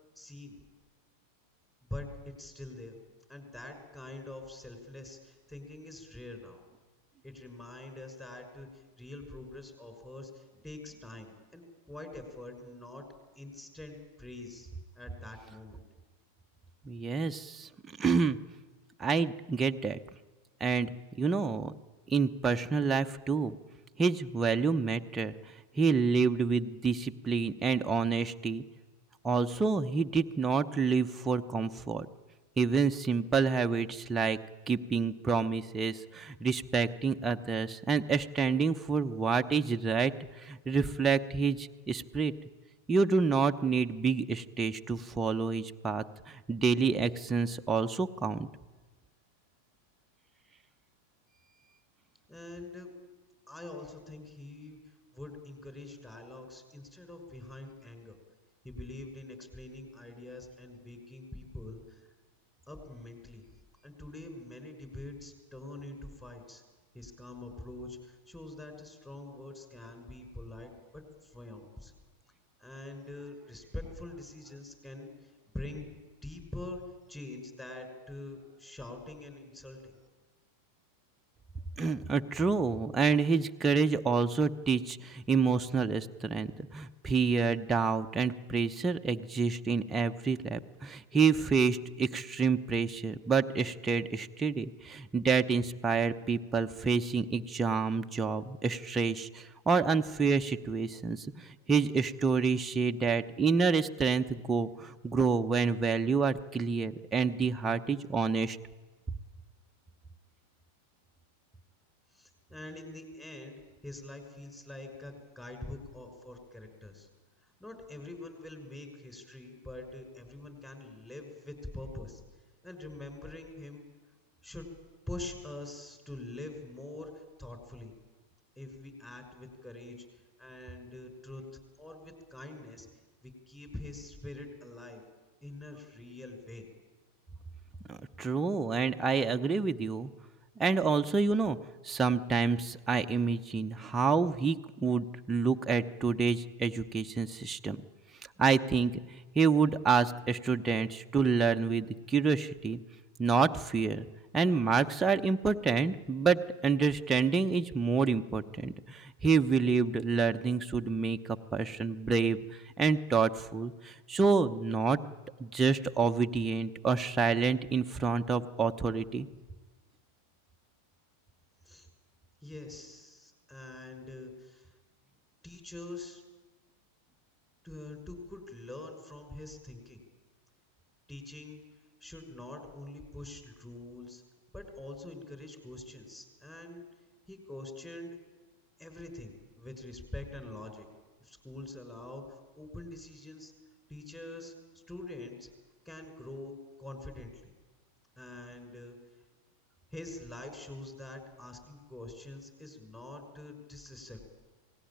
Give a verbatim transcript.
seen, but it's still there. And that kind of selfless thinking is rare now. It reminds us that uh, real progress offers takes time and quite effort, not instant praise at that moment. Yes, I get that. And you know, in personal life too, his value matter. He lived with discipline and honesty. Also, he did not live for comfort. Even simple habits like keeping promises, respecting others, and standing for what is right reflect his spirit. You do not need big stage to follow his path. Daily actions also count. And uh, I also think he would encourage dialogues instead of behind anger. He believed in explaining ideas and waking people up mentally. And today, many debates turn into fights. His calm approach shows that strong words can be polite but firm, and uh, respectful decisions can bring deeper change that uh, shouting and insulting. Uh, True, and his courage also teach emotional strength. Fear, doubt, and pressure exist in every lap. He faced extreme pressure but stayed steady. That inspired people facing exam, job, stress, or unfair situations. His stories say that inner strength go grow when value are clear and the heart is honest. And in the end, his life feels like a guidebook of, for characters. Not everyone will make history, but uh, everyone can live with purpose. And remembering him should push us to live more thoughtfully. If we act with courage and uh, truth or with kindness, we keep his spirit alive in a real way. Uh, True, and I agree with you. And also, you know, sometimes I imagine how he would look at today's education system. I think he would ask students to learn with curiosity, not fear. And marks are important, but understanding is more important. He believed learning should make a person brave and thoughtful, so not just obedient or silent in front of authority. Yes, and uh, teachers to, to could learn from his thinking. Teaching should not only push rules but also encourage questions. And he questioned everything with respect and logic. If schools allow open decisions, teachers, students can grow confidently. And uh, his life shows that asking questions is not uh, disrespect.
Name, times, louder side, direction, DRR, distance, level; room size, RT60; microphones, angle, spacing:
voice 1, 0.2-0.6 1.9-2.1 2.4-3.0 3.3-6.6 7.2-13.0 13.4-15.8 52.3-52.9 53.5-58.2 58.6-62.0 62.7-63.4 63.8-66.6 66.9-71.9 72.6-75.9 76.2-76.8 77.1-79.9 112.1-117.1 117.6-122.2 122.6-123.8 124.4-124.7 125.1-127.9 128.6-131.4 131.8-132.9 133.2-135.0 135.4-136.7 171.6-171.9 172.4-174.7 175.4-176.2 177.6-180.0 181.1-181.6 182.0-184.2 184.5-186.8 187.3-188.2 188.8-190.9 191.2-193.5 193.9-194.5 194.9-195.5 195.8-197.5 198.2-199.0 199.9-204.3, left 2 dB, 10° left, 5 dB, 6.0 m, -45 dB
voice 2, 16.8-18.4 19.0-20.0 20.6-20.9 21.2-21.7 22.1-23.5 24.0-25.3 25.7-28.6 29.2-32.1 32.6-34.4 34.7-42.3 42.9-48.5 81.8-108.6 137.9-140.1 140.6-141.6 141.8-147.8 148.4-152.8 153.2-154.1 154.3-165.0 165.4-169.3, right 5 dB, 15° right, 5 dB, 0.9 m, -28 dB
27.5 x 19.0 x 9.0 m, 1.3 s
figure-of-eight pair, 90°, 0 cm